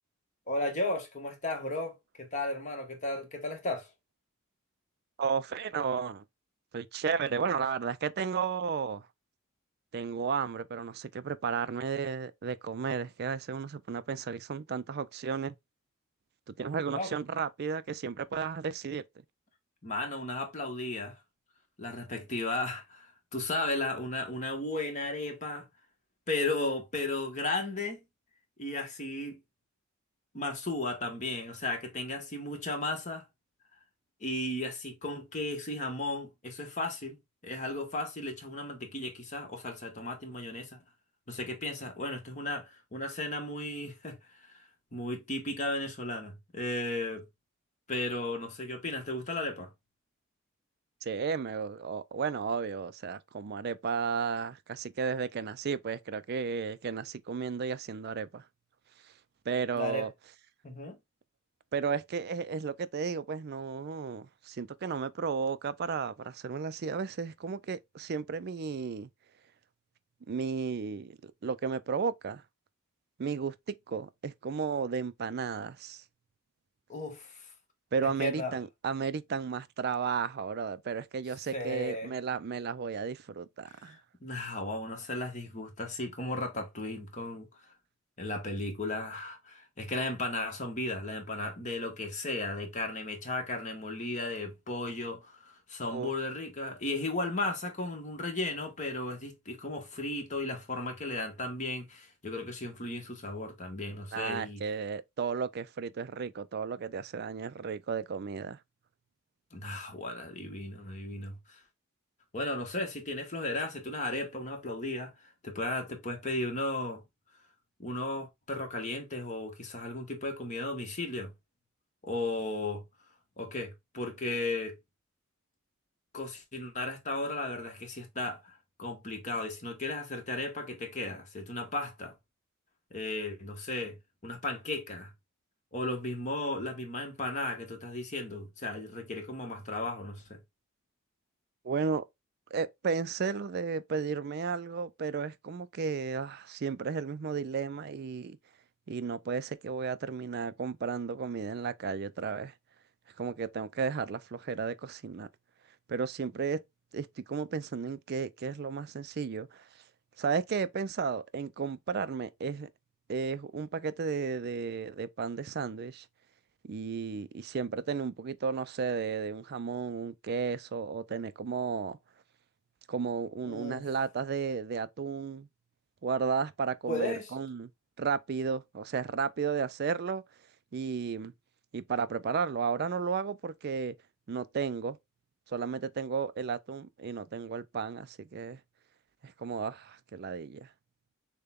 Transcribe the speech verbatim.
Hola Josh, ¿cómo estás, bro? ¿Qué tal, hermano? ¿Qué tal, qué tal estás? Oh, fino, estoy chévere. Bueno, la verdad es que tengo, tengo hambre, pero no sé qué prepararme de, de comer. Es que a veces uno se pone a pensar y son tantas opciones. ¿Tú tienes alguna opción No, rápida que siempre puedas decidirte? mano, una aplaudida. La respectiva, tú sabes, la, una, una buena arepa, pero, pero grande y así masúa también. O sea, que tenga así mucha masa y así con queso y jamón. Eso es fácil, es algo fácil. Le echas una mantequilla quizás o salsa de tomate y mayonesa. No sé qué piensas. Bueno, esto es una, una cena muy, muy típica venezolana. Eh, Pero no sé qué opinas. ¿Te gusta la arepa? Sí, me, o- bueno, obvio, o sea, como arepa casi que desde que nací, pues creo que, que nací comiendo y haciendo arepa. La Pero, arepa. Ujú. pero es que es, es lo que te digo, pues no, siento que no me provoca para, para hacérmela así. A veces es como que siempre mi Mi, lo que me provoca, mi gustico, es como de empanadas, Uf, pero es que no. ameritan, ameritan más trabajo, brother. Pero es que yo sé que me Se... la, me las voy a disfrutar. Nah, a uno se las disgusta así como Ratatouille con... en la película. Es que las empanadas son vidas. Las empanadas de lo que sea, de carne mechada, carne molida, de pollo, son O, burda ricas. Y es igual masa con un relleno, pero es, dist- es como frito y la forma que le dan también, yo creo que sí influye en su sabor también, no sé. ah, es Y que todo lo que es frito es rico, todo lo que te hace daño es rico de comida. ah, bueno, divino, divino. Bueno, no sé, si tienes flojera, hacete unas arepas, unas aplaudidas, te puedes, te puedes pedir unos, unos perros calientes o quizás algún tipo de comida a domicilio. O, o qué, porque cocinar a esta hora la verdad es que sí está complicado. Y si no quieres hacerte arepa, ¿qué te queda? Hacerte una pasta, eh, no sé, unas panquecas. O los mismos, las mismas empanadas que tú estás diciendo. O sea, requiere como más trabajo, no sé. Bueno, eh, pensé lo de pedirme algo, pero es como que ah, siempre es el mismo dilema y, y no puede ser que voy a terminar comprando comida en la calle otra vez. Es como que tengo que dejar la flojera de cocinar. Pero siempre es- estoy como pensando en qué, qué es lo más sencillo. ¿Sabes qué he pensado? En comprarme es, es un paquete de, de- de pan de sándwich y, y siempre tener un poquito, no sé, de, de un jamón, un queso o tener como, como un- unas Uf. latas de, de atún guardadas para comer ¿Puedes? con rápido. O sea, es rápido de hacerlo y, y para prepararlo. Ahora no lo hago porque no tengo, solamente tengo el atún y no tengo el pan, así que... Es como, ah, qué ladilla.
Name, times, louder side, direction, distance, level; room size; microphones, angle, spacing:
voice 1, 0.5-3.9 16.9-17.1 19.8-21.2 21.8-25.7 26.3-28.0 28.6-29.4 30.3-33.3 34.2-37.2 37.4-40.8 41.3-44.6 44.9-47.2 47.9-49.7 59.7-60.1 60.6-61.0 76.9-77.4 78.0-78.5 81.5-82.1 83.7-84.0 84.2-87.5 88.2-104.6 109.5-111.6 112.3-117.0 117.8-121.3 122.0-122.8 123.4-124.8 126.1-132.1 132.9-133.9 134.2-135.1 135.7-140.4 173.5-173.8 176.9-177.3, left 2 dB, 35° left, 1.2 m, -35 dB
voice 2, 5.2-6.2 6.7-9.1 9.9-15.5 16.5-19.0 51.0-58.4 59.5-60.1 61.7-69.1 70.3-72.4 73.2-76.0 77.9-84.0 95.9-96.1 104.1-108.6 141.6-142.0 142.5-148.4 148.9-152.5 153.2-155.3 155.9-156.6 156.9-159.7 160.2-162.7 163.1-166.1 166.6-172.0 172.9-175.5 176.0-177.7 178.0-180.2 180.7-181.3 181.7-183.9 184.3-185.0 185.5-188.6 189.2-190.7, right 6 dB, 50° right, 0.4 m, -33 dB
6.7 x 2.2 x 3.5 m
head